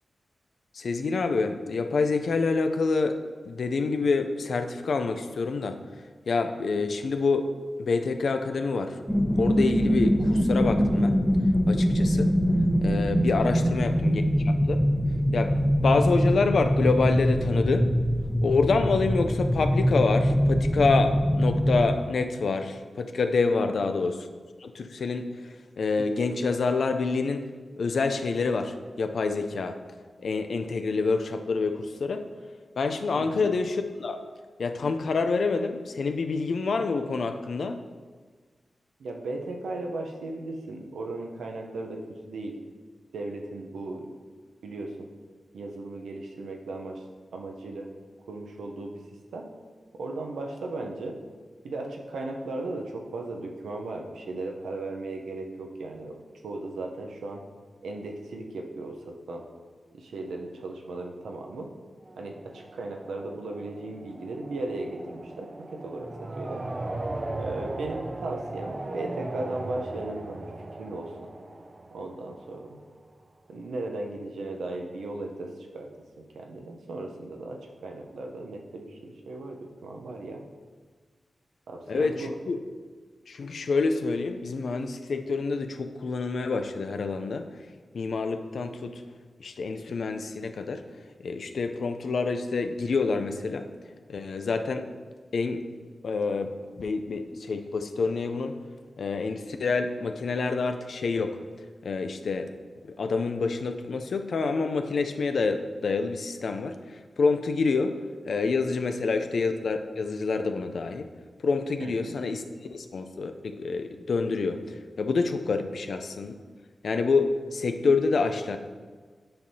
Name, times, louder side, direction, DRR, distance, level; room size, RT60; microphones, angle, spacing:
voice 1, 0.7-5.8 6.3-7.5 7.8-9.0 9.4-11.2 11.7-12.3 12.8-14.8 15.3-15.6 15.8-17.9 18.4-24.3 24.6-27.5 27.8-29.8 30.2-32.3 32.8-34.2 34.6-37.8 81.9-82.6 83.3-87.5 87.9-89.0 89.4-90.8 91.2-93.7 94.1-94.9 95.3-95.6 96.0-98.6 99.0-101.4 101.8-102.5 103.0-108.0 108.3-111.1 111.4-112.4 112.7-116.3 116.8-118.6, left 4 dB, 75° left, 7 dB, 0.4 m, -27 dB
sound 1, 9.1-21.9, equal, ahead, 0.9 m, -23 dB
voice 2, 13.4-13.7 23.6-23.9 33.1-33.5 39.0-42.6 43.1-44.1 44.6-45.1 45.5-47.0 47.3-47.9 48.3-49.0 49.3-49.5 49.9-51.2 51.6-57.4 57.8-59.5 59.9-61.7 62.2-66.6 67.3-70.5 70.8-71.3 71.9-72.8 73.5-75.9 76.2-77.6 77.8-80.4 81.7-82.3 109.1-109.2 111.8-112.1, right 2 dB, 90° right, 2 dB, 0.6 m, -36 dB
sound 2, 62.1-72.9, right 2 dB, 45° right, 0.5 m, -38 dB
8.9 x 5.4 x 2.7 m, 1.5 s
cardioid pair, 40°, 0 cm